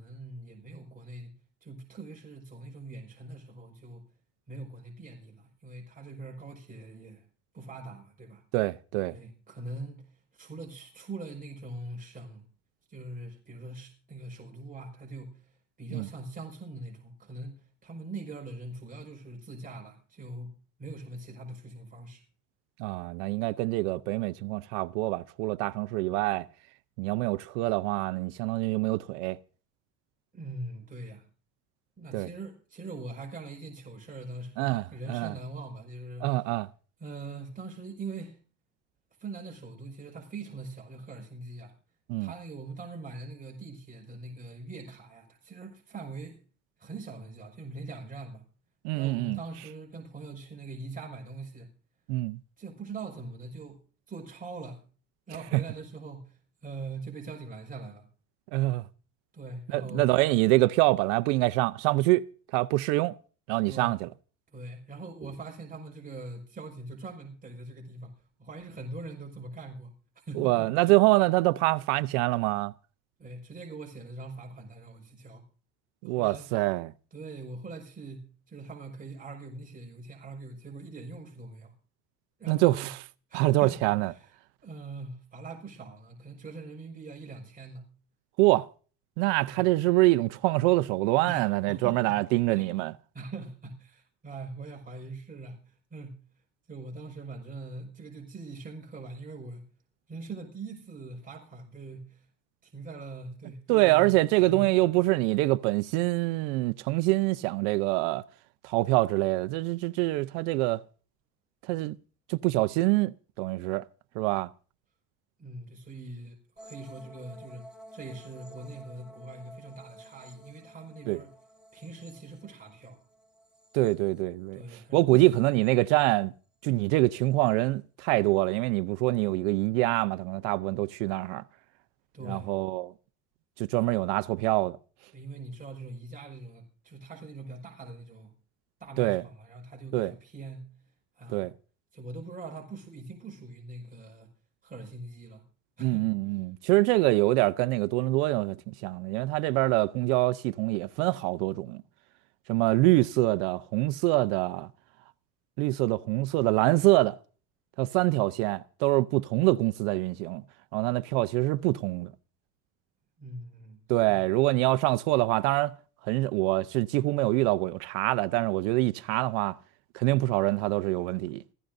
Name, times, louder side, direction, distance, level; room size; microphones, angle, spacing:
voice 1, 0.0-4.0 4.5-7.3 7.5-8.4 9.1-12.4 12.9-20.5 20.8-22.2 30.3-31.3 32.0-36.5 37.0-38.4 39.2-41.7 42.2-46.4 46.8-48.4 48.9-51.7 52.6-53.8 54.1-54.8 55.3-58.1 59.3-60.1 63.7-63.9 64.5-68.1 68.4-69.9 70.2-70.9 73.2-75.5 76.0-76.5 77.1-81.7 82.4-82.9 83.3-84.3 84.6-87.9 89.4-89.7 91.3-92.2 92.5-92.9 93.1-96.2 96.7-99.7 100.1-102.3 102.6-105.1 115.4-121.3 121.7-123.0 124.5-125.3 132.1-132.5 133.8-133.9 135.1-138.3 138.8-140.8 141.1-141.5 141.9-144.3 144.6-145.4 145.8-146.4 163.2-163.8 164.1-164.2, right 3 dB, 25° right, 5.1 m, -42 dB
voice 2, 8.5-9.1 15.9-16.1 22.8-26.5 27.0-29.4 32.1-32.3 34.6-35.3 36.2-36.7 42.1-42.3 48.8-49.4 52.1-52.4 55.5-55.6 58.5-58.9 59.7-62.2 62.5-63.2 63.5-64.1 70.3-72.7 76.0-76.9 82.5-83.0 83.3-84.1 88.4-88.7 89.2-92.9 103.7-108.2 108.6-110.8 111.6-112.0 112.3-113.8 114.1-114.5 121.1-121.2 123.7-124.6 124.9-126.3 126.6-131.4 132.3-132.9 133.6-134.8 139.0-139.2 139.9-140.1 141.3-141.5 145.8-151.8 152.5-154.7 155.6-157.2 157.8-160.4 160.7-162.1 163.9-165.7 166.0-169.6 169.9-171.4, right 20 dB, 85° right, 0.7 m, -25 dB
sound 1, 116.6-124.7 125.2-126.0 127.2-127.5, equal, ahead, 5.2 m, -52 dB
26.0 x 16.5 x 2.6 m
supercardioid pair, 95°, 35 cm